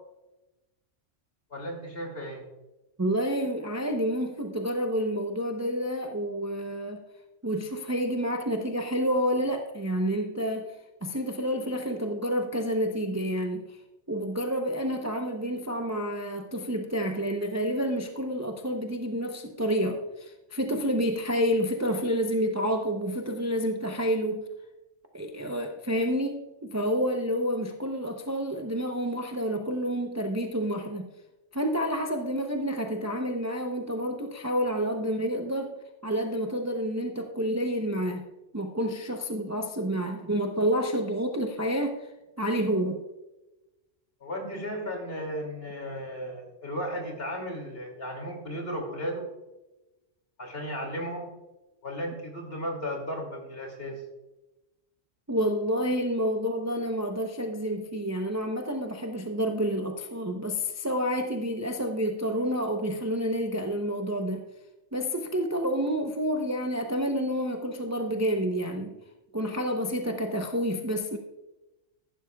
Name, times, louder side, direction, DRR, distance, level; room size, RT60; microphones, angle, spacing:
voice 1, 1.5-2.4 44.2-49.3 50.4-51.3 51.8-54.0, equal, 50° left, 1 dB, 2.8 m, -35 dB
voice 2, 3.0-7.0 7.4-10.7 11.0-13.6 14.1-24.5 25.1-31.1 31.5-35.7 36.0-38.3 38.5-42.1 42.4-43.0 55.3-64.5 64.9-68.9 69.3-71.2, equal, 15° right, 3 dB, 0.6 m, -29 dB
14.0 x 12.0 x 2.3 m, 1.0 s
omnidirectional pair, 1.3 m